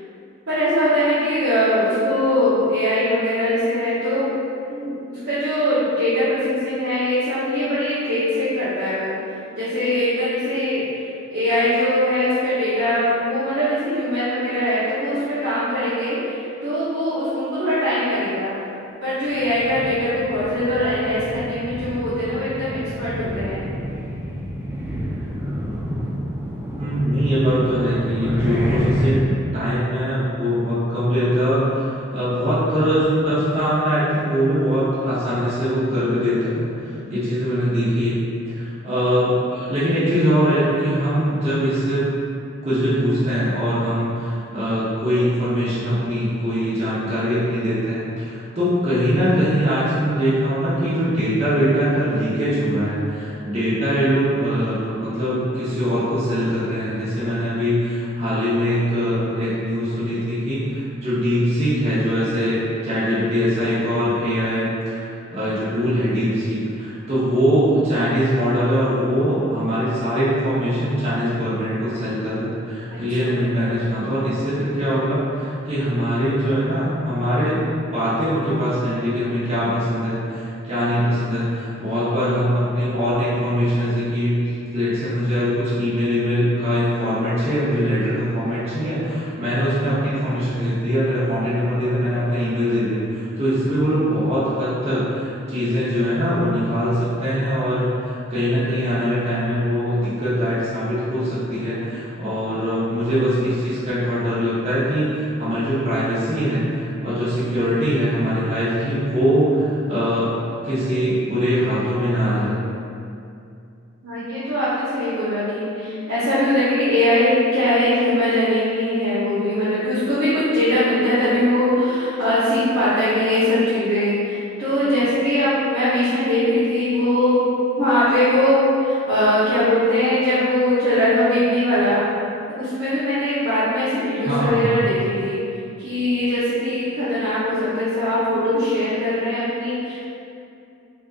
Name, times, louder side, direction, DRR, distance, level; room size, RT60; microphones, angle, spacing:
voice 1, 0.5-4.3 4.7-9.2 9.5-10.8 11.3-18.5 19.0-23.6 36.9-37.0 73.2-73.4 107.4-107.9 114.0-127.4 127.7-132.0 132.5-135.4 135.8-140.0, left 1 dB, 85° right, -14 dB, 1.0 m, -21 dB
sound 1, 19.3-29.2, equal, 10° right, 0.4 m, -28 dB
voice 2, 26.7-38.2 38.5-42.1 42.6-77.6 77.9-110.3 110.6-112.6 134.3-134.8, equal, 30° right, -12 dB, 0.8 m, -22 dB
3.6 x 3.5 x 2.5 m, 2.5 s
head